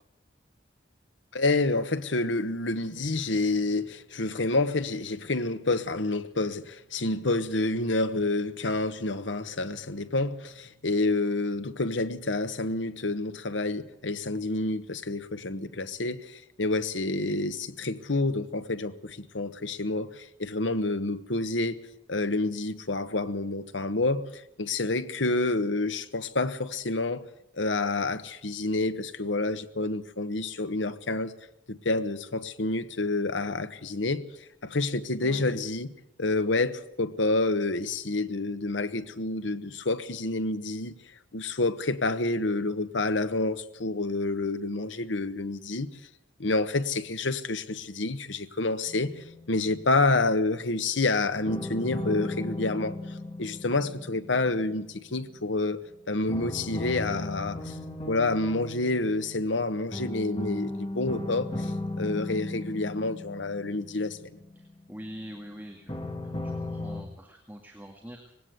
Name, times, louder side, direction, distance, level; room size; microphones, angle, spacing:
voice 1, 1.3-21.8 22.1-27.2 27.5-31.3 31.7-34.2 34.6-35.9 36.2-40.9 41.3-45.9 46.4-57.8 58.1-64.4, left 2 dB, 80° left, 1.2 m, -28 dB
voice 2, 35.2-35.6 64.6-66.1 66.4-68.3, equal, 10° right, 2.1 m, -44 dB
sound 1, 48.9-50.1 51.5-55.5 56.3-65.1 65.9-67.0, left 2 dB, 25° left, 2.2 m, -36 dB
19.5 x 17.0 x 8.1 m
head